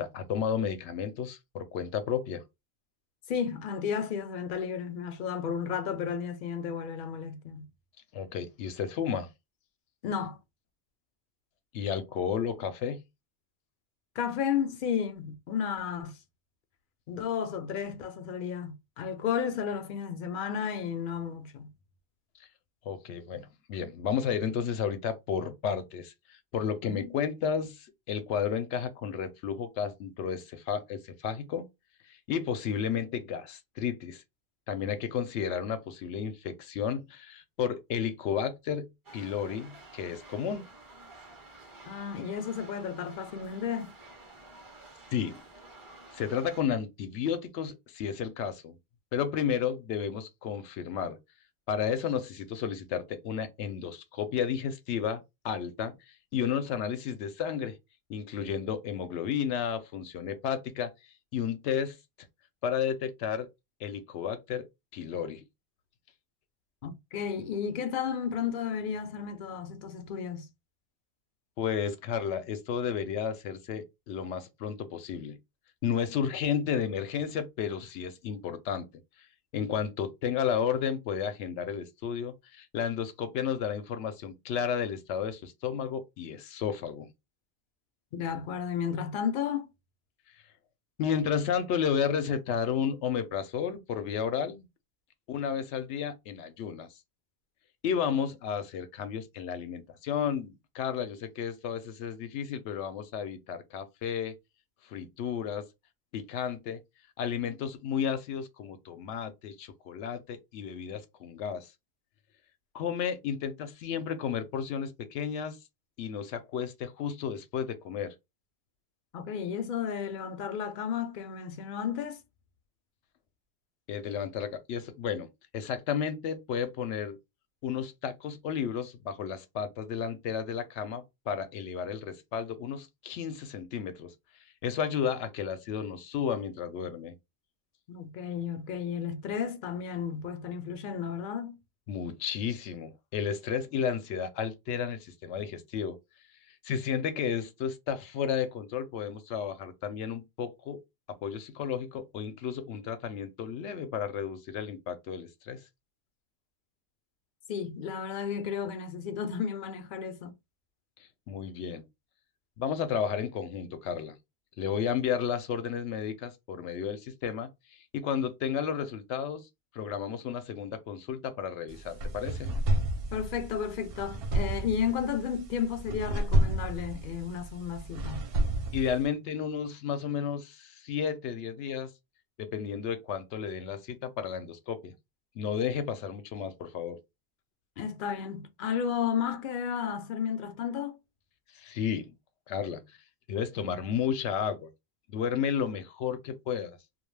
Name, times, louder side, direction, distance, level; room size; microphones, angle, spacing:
voice 1, 0.0-2.4 8.1-9.3 11.7-13.0 22.9-26.1 26.5-31.7 32.3-34.2 34.7-40.6 45.1-45.4 46.1-48.8 49.1-51.2 51.7-55.9 56.3-57.8 58.1-60.9 61.3-62.0 62.6-63.5 63.8-64.6 64.9-65.4 71.6-75.4 75.8-78.9 79.5-87.1 91.0-94.7 95.3-96.9 97.8-104.3 104.9-105.6 106.1-106.8 107.2-111.7 112.7-115.6 116.0-118.1 123.9-127.2 127.6-134.1 134.6-137.1 141.9-146.0 146.6-150.8 151.2-155.6 161.3-161.8 162.6-164.2 164.6-167.5 167.9-169.5 169.7-172.5 178.7-181.9 182.4-184.9 185.4-187.0 191.5-192.1 192.5-192.8 193.3-194.7 195.1-196.8, left 7 dB, 90° left, 0.9 m, -32 dB
voice 2, 3.3-7.7 10.0-10.4 14.2-16.2 17.1-21.7 26.8-27.1 41.8-43.9 66.8-70.5 88.1-89.7 119.1-122.2 137.9-141.6 157.5-160.3 173.1-178.3 187.8-191.0, left 7 dB, 60° left, 0.6 m, -33 dB
sound 1, 39.0-46.6, right 2 dB, 25° right, 0.5 m, -51 dB
sound 2, 171.7-179.0, right 1 dB, 65° right, 0.8 m, -30 dB
2.2 x 2.2 x 3.1 m
omnidirectional pair, 1.1 m